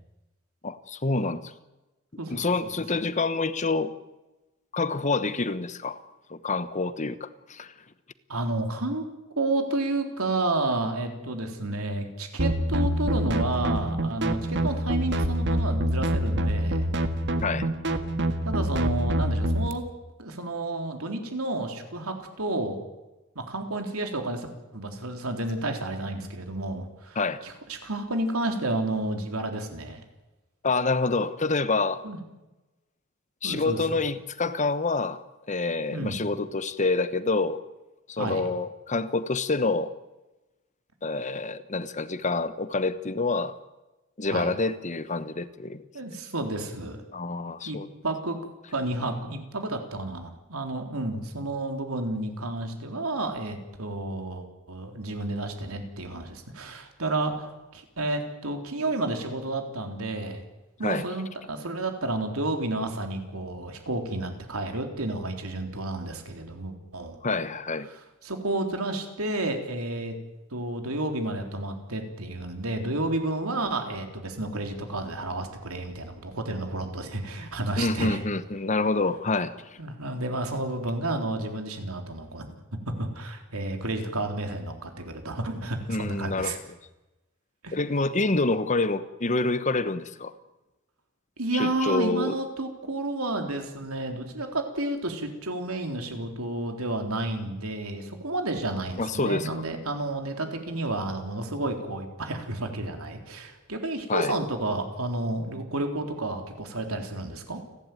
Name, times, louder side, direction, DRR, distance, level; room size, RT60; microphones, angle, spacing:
voice 1, 0.6-1.5 2.3-3.9 4.7-6.0 6.3-7.7 17.4-17.7 27.1-27.4 30.6-32.0 33.4-35.2 35.5-37.6 38.1-39.9 41.0-43.6 44.2-45.9 47.1-47.9 60.8-61.0 67.2-67.9 77.8-79.8 85.9-86.6 87.7-90.3 91.5-92.4 99.0-99.6 104.1-104.3, left 3 dB, 35° left, 13 dB, 1.1 m, -27 dB
voice 2, 8.3-9.1 9.4-16.9 18.4-19.8 20.2-22.8 23.4-24.5 24.7-27.2 27.4-30.0 32.0-32.2 33.4-34.0 35.9-36.2 38.2-38.5 44.3-44.5 45.9-47.0 47.7-48.4 48.7-60.4 60.8-67.2 68.2-70.1 70.5-78.2 79.8-82.6 83.0-86.6 87.6-87.7 91.4-107.6, right 2 dB, 85° right, 5 dB, 3.7 m, -31 dB
sound 1, 12.4-19.7, right 1 dB, 55° right, 1.7 m, -26 dB
30.0 x 11.5 x 9.2 m, 1.1 s
head